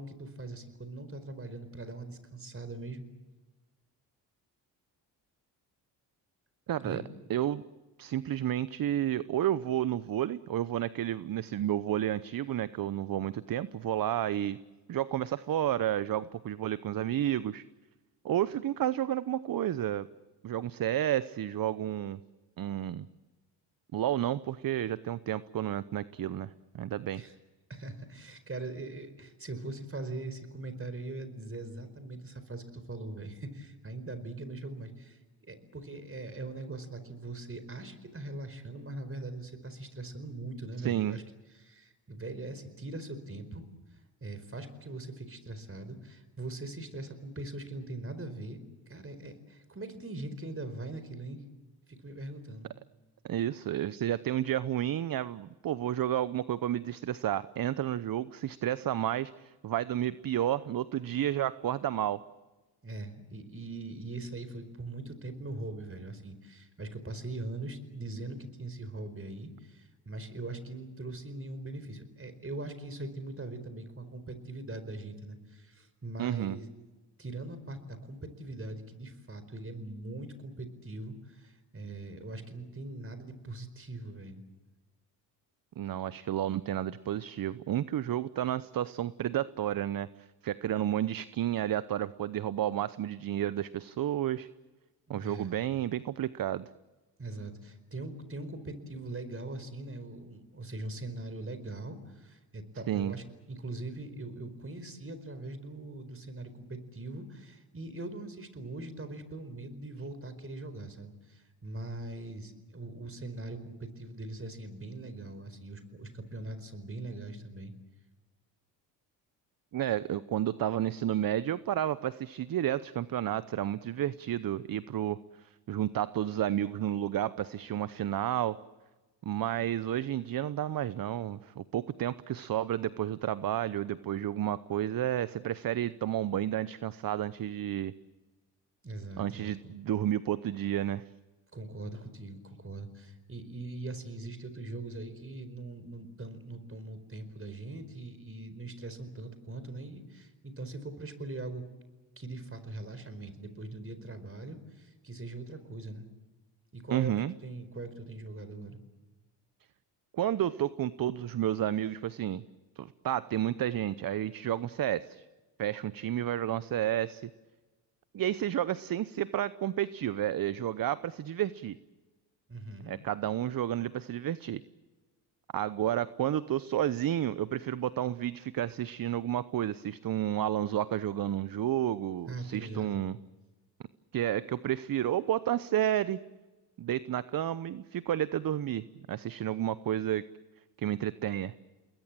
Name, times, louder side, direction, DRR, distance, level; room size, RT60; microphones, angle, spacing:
voice 1, 0.0-3.0 6.8-7.0 27.2-27.4 27.7-41.2 41.6-43.6 44.2-51.4 51.9-52.7 62.8-76.7 77.2-84.4 95.1-95.5 97.2-117.7 138.8-139.5 141.5-151.6 152.2-156.1 156.7-157.1 157.4-158.8 172.5-172.9 182.3-183.0, right 2 dB, 30° right, 11 dB, 4.7 m, -41 dB
voice 2, 6.7-7.0 7.3-7.6 8.0-14.6 14.9-17.6 18.2-20.1 20.4-22.2 22.6-23.1 23.9-27.2 40.8-41.2 53.2-62.2 76.2-76.6 85.8-90.1 90.4-94.5 95.1-96.6 102.9-103.1 119.7-128.6 129.2-137.9 139.2-141.0 156.9-157.3 160.1-162.4 162.8-165.3 165.6-167.3 168.1-171.8 172.9-174.6 175.5-183.2 184.1-186.2 186.8-190.3 190.8-191.5, right 11 dB, 45° right, 17 dB, 0.8 m, -31 dB
29.0 x 21.0 x 7.5 m, 1.2 s
hypercardioid pair, 55°, 47 cm